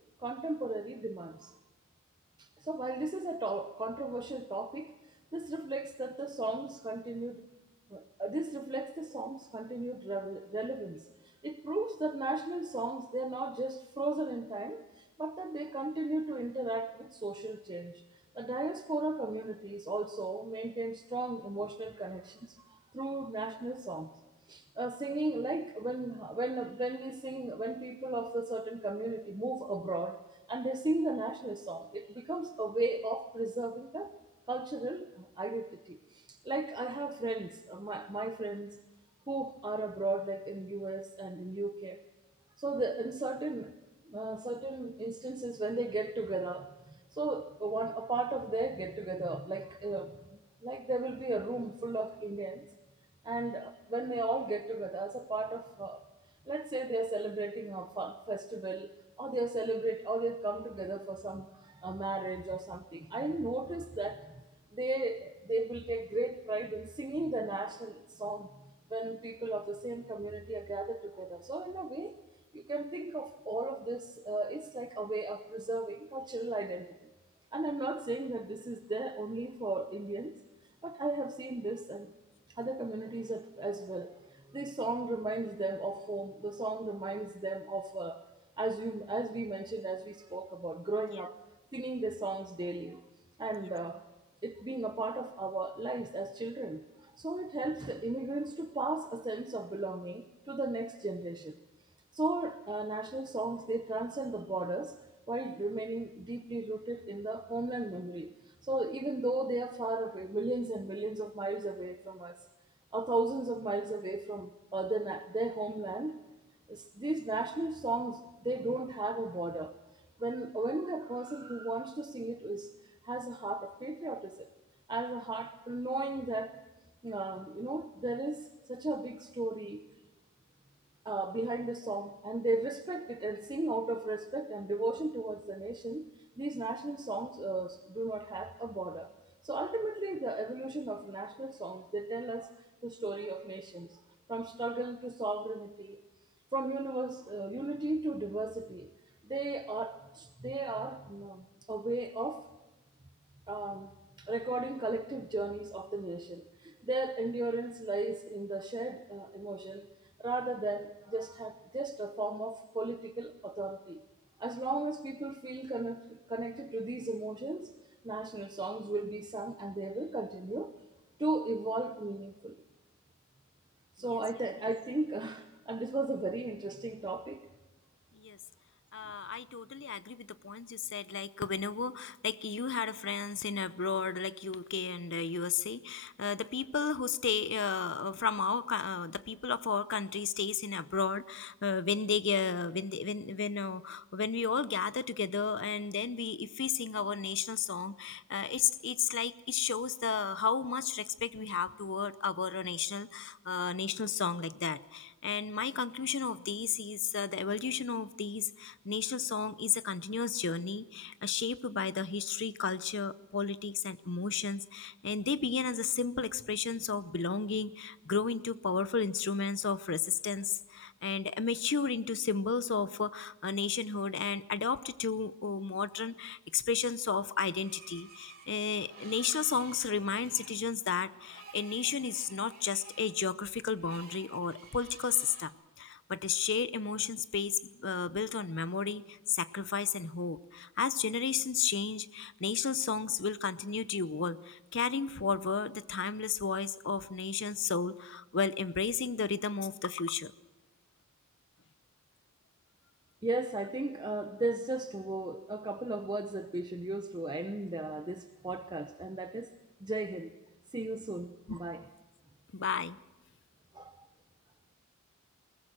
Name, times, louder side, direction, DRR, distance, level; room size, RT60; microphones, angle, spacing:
voice 1, 0.2-1.6 2.4-7.5 7.9-24.1 24.5-30.2 30.5-34.1 34.5-38.8 39.3-42.0 42.6-43.7 44.1-52.6 53.2-56.0 56.5-58.9 59.2-64.4 64.7-68.5 68.9-72.2 72.5-76.9 77.5-80.4 80.8-82.1 82.5-88.2 88.6-91.4 91.7-93.0 93.4-94.0 94.4-101.5 102.1-105.0 105.3-108.3 108.6-112.4 112.9-116.1 116.7-119.8 120.2-124.5 124.9-126.6 127.0-129.8 131.0-136.1 136.4-139.1 139.4-142.5 142.8-144.0 144.3-146.0 146.5-148.9 149.2-152.4 153.5-153.9 154.2-159.9 160.2-164.0 164.4-167.7 168.0-170.7 171.2-172.6 174.0-177.5 253.2-259.5 259.8-260.3 260.7-261.8 263.7-264.1, right 2 dB, 20° right, 7 dB, 0.8 m, -36 dB
voice 2, 178.9-235.5 235.8-250.3 261.5-261.6 262.5-263.0, left 6 dB, 60° left, 16 dB, 0.7 m, -33 dB
Screech, 227.5-235.5, right 5 dB, 45° right, 2.9 m, -53 dB
22.0 x 19.5 x 6.2 m, 1.1 s
head